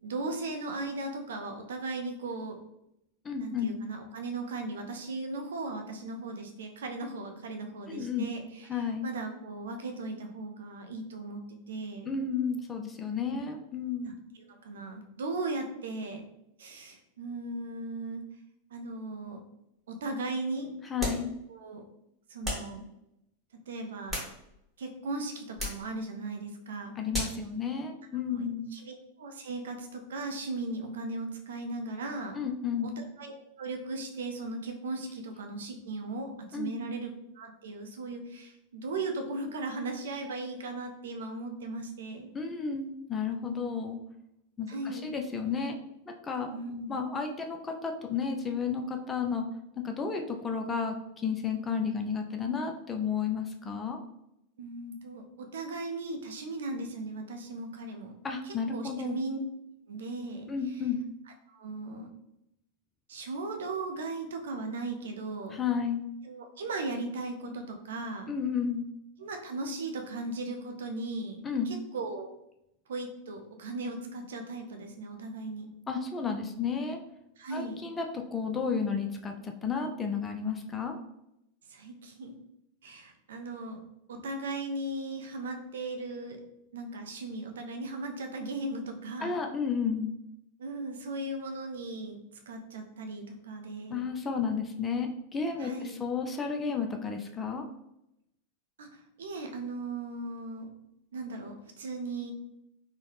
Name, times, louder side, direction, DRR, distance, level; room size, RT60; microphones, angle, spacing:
voice 1, 0.0-2.6 3.4-12.1 14.0-16.2 16.6-18.2 18.7-19.4 19.9-20.7 21.5-21.8 22.3-22.8 23.7-24.2 24.8-27.0 28.1-32.4 32.8-42.3 44.7-45.1 46.5-47.0 54.6-58.1 58.4-59.4 59.9-60.9 61.5-62.1 63.1-65.6 66.2-68.3 69.2-72.3 72.9-75.7 77.4-77.8 81.7-82.4 82.8-83.8 84.1-86.4 86.7-89.4 90.6-92.2 92.5-94.1 95.6-96.0 98.8-100.7 101.1-102.3, right 2 dB, 60° right, 5 dB, 0.5 m, -37 dB
voice 2, 3.2-3.8 7.9-8.3 8.7-9.1 12.1-14.2 20.9-21.3 27.0-28.7 32.4-33.0 36.5-36.8 42.3-44.0 44.6-45.8 46.2-46.5 46.9-49.5 49.8-54.0 58.2-59.2 60.5-61.0 65.5-66.0 68.3-68.9 71.4-71.7 75.9-77.0 77.5-81.0 89.2-90.1 93.9-97.7, left 6 dB, 20° left, 4 dB, 0.4 m, -32 dB
sound 1, 21.0-21.3 22.4-22.8 23.8-24.7 25.6-25.9 27.1-27.5, left 1 dB, 5° right, 1.5 m, -35 dB
3.7 x 2.1 x 3.2 m, 0.82 s
figure-of-eight pair, 90°, 0 cm